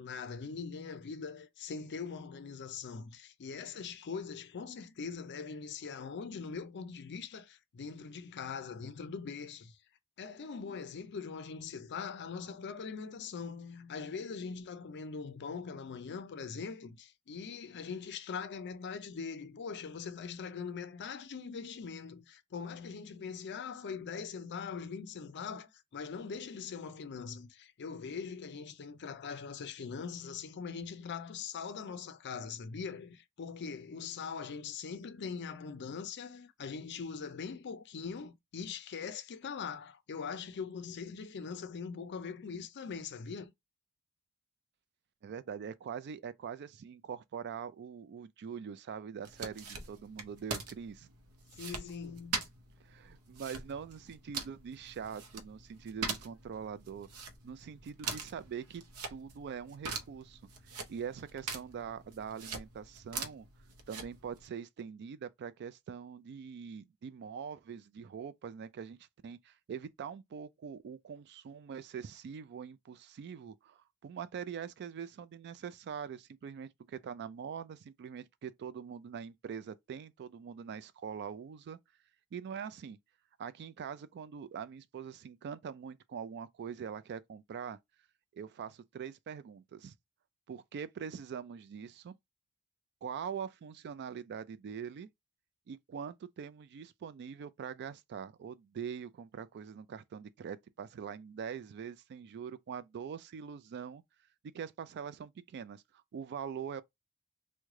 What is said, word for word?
nada, ninguém ganha vida sem ter uma organização. E essas coisas, com certeza, devem iniciar onde, no meu ponto de vista, dentro de casa, dentro do berço. É até um bom exemplo, João, a gente citar a nossa própria alimentação. Às vezes a gente está comendo um pão pela manhã, por exemplo, e a gente estraga metade dele. Poxa, você está estragando metade de um investimento. Por mais que a gente pense, ah, foi dez centavos, vinte centavos, mas não deixa de ser uma finança. Eu vejo que a gente tem que tratar as nossas finanças assim como a gente trata o sal da nossa casa, sabia? Porque o sal a gente sempre tem em abundância, a gente usa bem pouquinho e esquece que está lá. Eu acho que o conceito de finança tem um pouco a ver com isso também, sabia? É verdade, é quase, é quase assim incorporar o, o Júlio, sabe, da série de Todo Mundo Odeia o Chris. Sim, sim. Mas não no sentido de chato, no sentido de controlador, no sentido de saber que tudo é um recurso. E essa questão da, da alimentação também pode ser estendida para a questão de, de móveis, de roupas, né, que a gente tem. Evitar um pouco o consumo excessivo ou impulsivo por materiais que às vezes são desnecessários, simplesmente porque está na moda, simplesmente porque todo mundo na empresa tem, todo mundo na escola usa, e não é assim. Aqui em casa, quando a minha esposa se encanta muito com alguma coisa e ela quer comprar, eu faço três perguntas. Por que precisamos disso? Qual a funcionalidade dele e quanto temos disponível para gastar? Odeio comprar coisas no cartão de crédito e parcelar em dez vezes sem juro com a doce ilusão de que as parcelas são pequenas. O valor é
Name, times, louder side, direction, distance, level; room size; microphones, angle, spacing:
voice 1, 0.0-9.8 10.2-43.5 51.5-52.4, left 5 dB, 50° left, 0.5 m, -42 dB
voice 2, 45.2-51.1 52.8-57.1 57.4-58.8 59.1-60.4 60.9-63.5 63.9-69.0 69.2-81.8 82.3-83.0 83.4-87.8 88.3-89.9 90.5-92.1 93.0-95.1 95.7-104.0 104.5-105.8 106.1-106.8, right 7 dB, 50° right, 0.3 m, -43 dB
sound 1, 49.2-64.5, right 4 dB, 80° right, 0.6 m, -43 dB
3.1 x 2.1 x 3.5 m
head